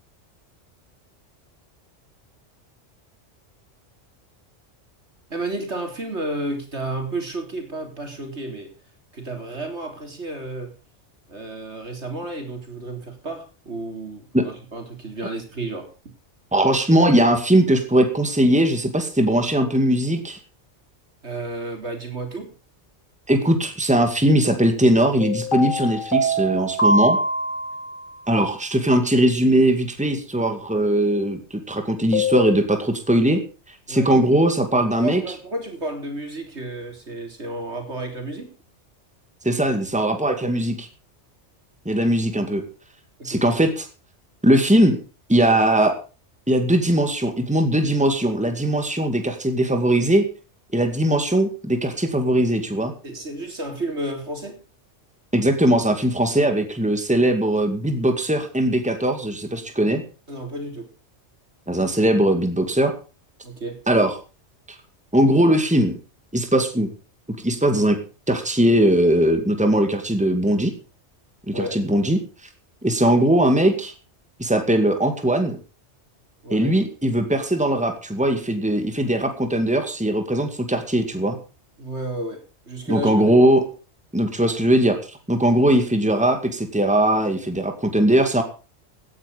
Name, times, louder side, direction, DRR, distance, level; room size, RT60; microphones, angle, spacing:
voice 1, 5.3-8.7 9.1-10.7 11.3-15.9 21.2-22.5 33.9-34.1 35.0-38.5 43.2-43.4 53.0-54.6 60.3-60.9 63.4-63.8 71.5-71.8 76.4-76.7 81.8-83.1, right 2 dB, 70° right, 5 dB, 3.9 m, -32 dB
voice 2, 16.5-20.4 23.3-27.2 28.3-33.4 33.9-35.2 39.4-40.9 41.9-42.6 43.2-43.9 44.4-45.0 45.3-45.9 46.5-50.2 50.7-52.9 55.3-60.0 61.7-62.9 63.9-64.2 65.1-65.9 66.3-66.9 67.4-68.0 68.3-70.7 71.5-72.2 72.8-73.9 74.4-75.6 76.5-81.4 82.9-83.6 84.1-88.4, right 1 dB, 5° right, 6 dB, 2.3 m, -20 dB
sound 1, 25.2-28.0 32.1-32.6, equal, 45° left, 4.3 m, -23 dB
16.5 x 10.0 x 5.3 m, 0.34 s
omnidirectional pair, 1.2 m